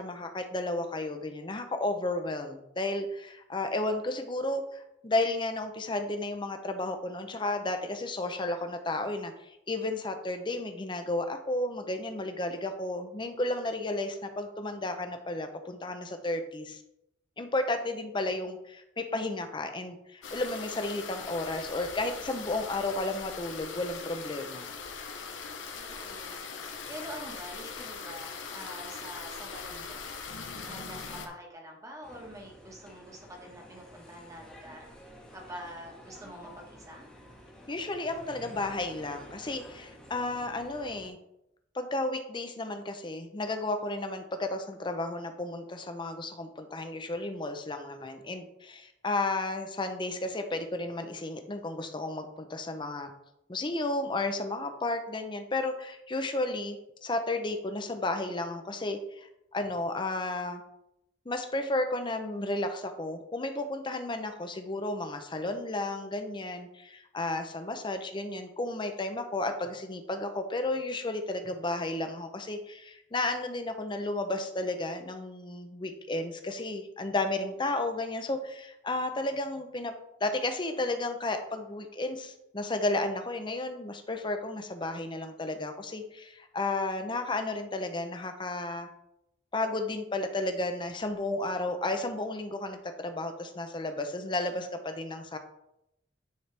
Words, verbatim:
Maka kahit dalawa kayo ganyan, nakaka-overwhelm dahil, ah, ewan ko siguro dahil nga naumpisahan din na yung mga trabaho ko noon tsaka dati kasi social ako na tao, eh, na even Saturday may ginagawa ako, ma ganyan, maligalig ako. Ngayon ko lang na-realize na 'pag tumanda ka na pala papunta ka na sa thirties, importante din pala yung may pahinga ka and alam mo may sarili kang oras or kahit isang buong araw ka lang matulog walang problema. Pero ano ba, usually ba, ah, sa sa Tondo, nagbabahay ka lang ba or may gustong-gusto ka din na pinupuntahan na lugar kapag gusto mong mapag-isa? Usually ako talaga bahay lang kasi, ah, ano, eh, pagka weekdays naman kasi nagagawa ko rin naman pagkatapos ng trabaho na pumunta sa mga gusto kong puntahan, usually malls lang naman and, ah, Sundays kasi puwede ko rin naman isingit do'n kung gusto kong magpunta sa mga museum or sa mga park, ganyan. Pero usually Saturday ko nasa bahay lang ako kasi ano, ah, mas prefer ko na relax ako. Kung may pupuntahan man ako siguro mga salon lang, ganyan, ah, sa massage, ganyan, kung may time ako at 'pag sinipag ako. Pero usually talaga bahay lang ako kasi naano din ako na lumabas talaga ng weekends kasi ang dami ring tao, ganyan. So, ah, talagang pinap dati kasi talagang ka 'pag weekends nasa galaan ako, eh. Ngayon mas prefer kong nasa bahay na lang talaga ako kasi, ah, nakakaano rin talaga, nakakapagod din pala talaga na isang buong araw ay isang buong linggo ka nagtatrabaho ta's nasa labas, ta's lalabas ka pa din ng Sa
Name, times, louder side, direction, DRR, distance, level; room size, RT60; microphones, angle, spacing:
voice 1, 0.0-16.8 17.4-24.7 37.7-41.2 41.7-53.1 53.5-60.6 61.3-79.9 80.2-88.9 89.5-95.4, left 2 dB, 25° left, 7 dB, 0.7 m, -33 dB
sound 1, 20.2-31.3, left 5 dB, 80° left, 0.9 m, -41 dB
voice 2, 25.7-26.4 26.9-30.1 30.6-34.9 35.3-37.1, equal, 20° right, -1 dB, 1.5 m, -45 dB
sound 2, 32.0-41.1, equal, 5° left, 1.3 m, -51 dB
9.5 x 4.5 x 3.4 m, 0.84 s
head